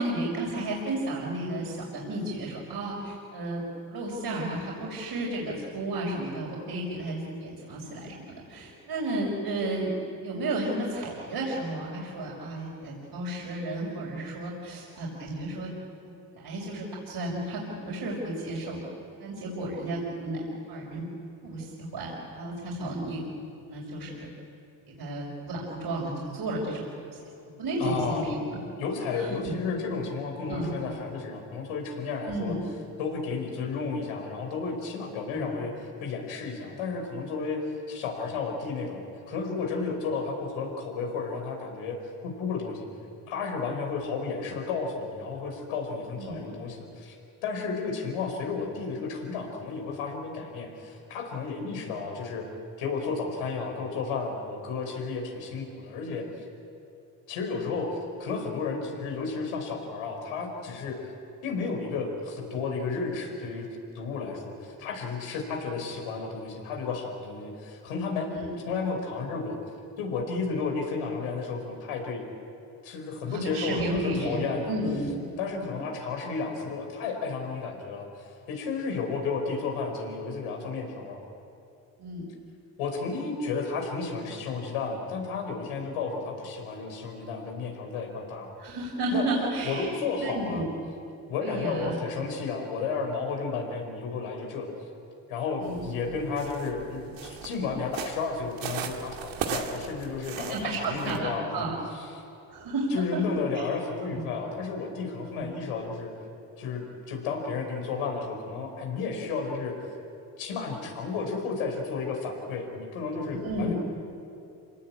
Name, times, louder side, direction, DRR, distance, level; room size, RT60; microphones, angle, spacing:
voice 1, 0.0-10.0 10.2-15.7 16.0-18.9 19.2-21.1 21.4-23.2 23.7-24.3 24.9-26.8 27.1-27.2 27.6-28.6 29.1-29.6 30.5-30.7 32.3-32.6 35.3-35.5 46.2-46.4 68.3-68.5 73.3-75.2 75.5-75.8 82.0-82.3 88.6-89.9 90.2-90.6 91.4-91.9 95.6-95.9 100.3-101.8 102.5-103.2 104.1-104.2 105.4-105.5 113.3-113.7, right 1 dB, 50° right, -4 dB, 6.1 m, -32 dB
voice 2, 27.8-28.4 28.8-32.5 33.0-42.0 42.2-42.9 43.3-47.2 47.4-52.5 52.8-56.3 57.3-61.0 61.4-63.7 63.9-69.6 70.0-72.2 72.8-74.8 75.4-81.2 82.8-88.5 89.1-89.3 89.6-90.6 91.3-94.7 95.3-101.5 102.9-106.1 106.6-109.8 110.4-113.7, left 4 dB, 70° left, 2 dB, 5.3 m, -32 dB
sound 1, 95.6-101.2, right 7 dB, 65° right, 2.4 m, -38 dB
27.5 x 18.5 x 8.8 m, 2.7 s
hypercardioid pair, 55°, 50 cm